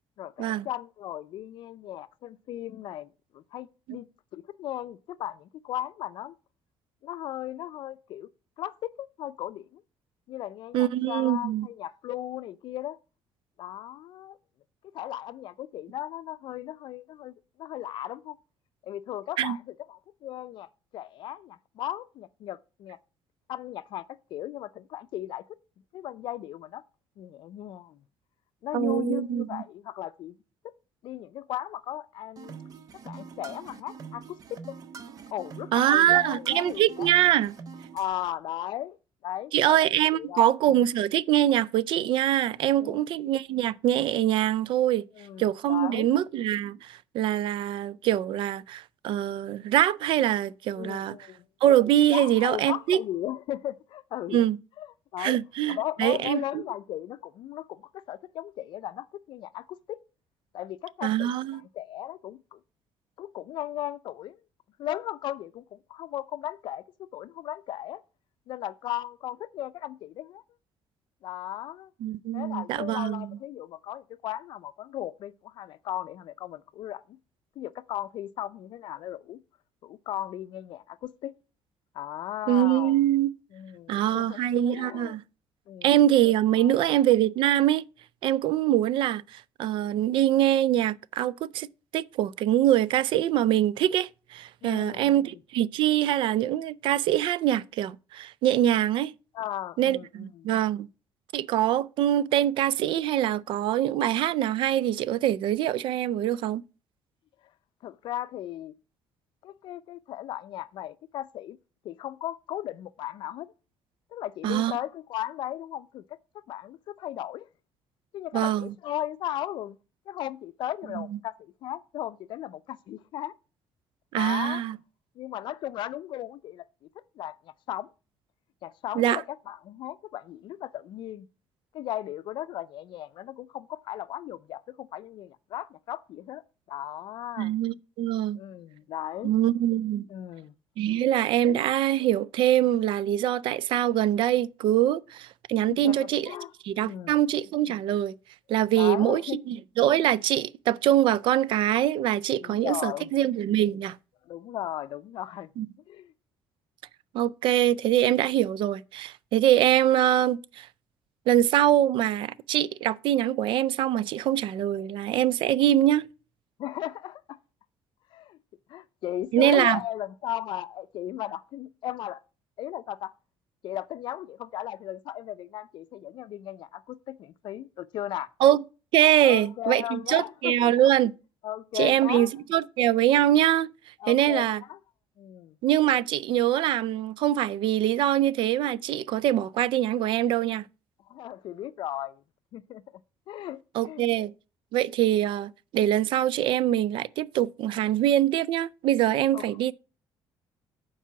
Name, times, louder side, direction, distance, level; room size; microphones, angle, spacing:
voice 1, 0.2-3.1 3.3-6.4 7.0-8.3 8.6-9.8 10.3-13.0 13.6-14.4 14.9-18.4 18.8-23.0 23.5-25.6 25.9-26.8 27.2-28.0 28.6-30.4 31.0-32.5 33.0-34.8 35.3-37.1 37.9-39.0 39.2-39.8 40.1-40.8 42.8-43.1 45.1-46.1 50.8-51.5 52.1-54.4 54.8-54.9 55.1-55.4 55.7-60.0 60.5-62.6 63.2-64.4 64.8-68.0 68.5-70.4 71.2-71.9 72.3-77.2 77.6-79.4 79.8-81.3 81.9-83.0 83.5-84.4 84.7-85.2 85.7-86.0 86.5-86.8 94.6-95.4 99.3-100.5 107.8-108.7 109.4-111.6 111.8-113.5 114.1-116.2 116.5-117.5 118.1-119.8 120.1-123.3 124.2-124.7 125.2-126.7 127.2-127.9 128.6-131.3 131.7-136.4 136.7-137.6 138.4-139.3 140.1-140.5 140.9-141.0 145.7-146.5 146.8-147.2 148.8-149.4 152.4-153.1 154.2-155.5 155.9-156.1 166.6-167.4 168.1-168.4 168.7-172.2 172.6-173.1 173.6-178.3 179.2-180.7 181.4-182.3 184.0-184.8 185.2-185.6 191.1-192.2 192.5-193.0 193.3-194.1 199.3-199.6, left 13 dB, 65° left, 0.5 m, -36 dB
voice 2, 10.7-11.7 19.4-19.6 28.7-29.6 35.7-37.5 39.5-45.1 45.4-51.1 51.6-53.0 54.3-54.6 55.2-56.4 61.0-61.6 72.0-73.4 82.5-83.3 83.9-85.2 85.8-87.8 88.2-91.7 91.9-99.1 99.8-100.9 101.3-106.6 114.4-114.7 118.3-118.7 120.9-121.0 124.1-124.8 128.9-129.2 137.4-138.4 139.2-140.1 140.8-146.3 146.7-148.1 148.5-149.2 149.5-154.0 155.6-155.7 157.1-160.7 161.3-166.0 169.3-169.8 178.4-178.6 178.9-181.1 181.7-183.7 184.1-184.6 185.6-190.6 193.7-194.3 194.7-199.7, right 12 dB, 70° right, 0.4 m, -24 dB
sound 1, 32.4-38.3, right 5 dB, 45° right, 0.7 m, -44 dB
7.3 x 4.7 x 7.0 m
cardioid pair, 145°, 9 cm